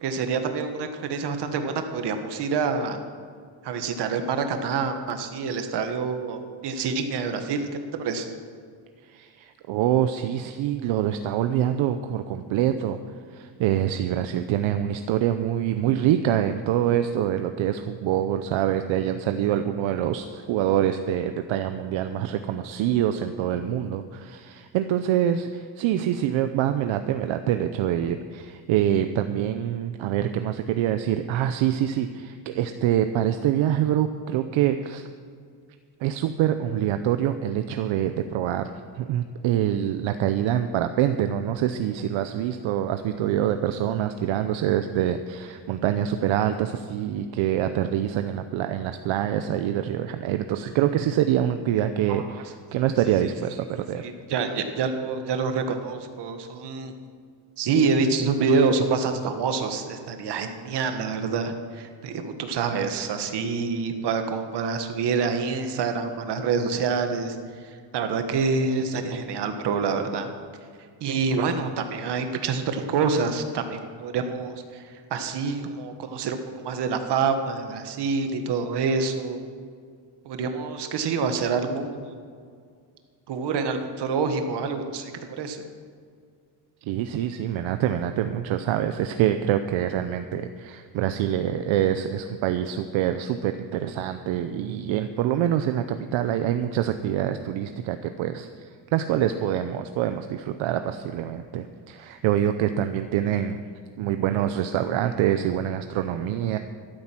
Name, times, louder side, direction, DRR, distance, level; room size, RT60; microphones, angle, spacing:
voice 1, 0.0-3.0 3.6-8.3 52.1-52.3 54.0-56.9 57.6-67.4 67.6-70.3 71.0-79.4 80.2-82.1 83.3-85.6, right 5 dB, 60° right, 6 dB, 1.6 m, -27 dB
voice 2, 9.1-13.0 13.3-35.1 36.0-54.1 86.9-103.6 104.0-106.6, right 11 dB, 75° right, 8 dB, 0.8 m, -25 dB
13.5 x 12.0 x 6.1 m, 2.1 s
cardioid pair, 155°, 46 cm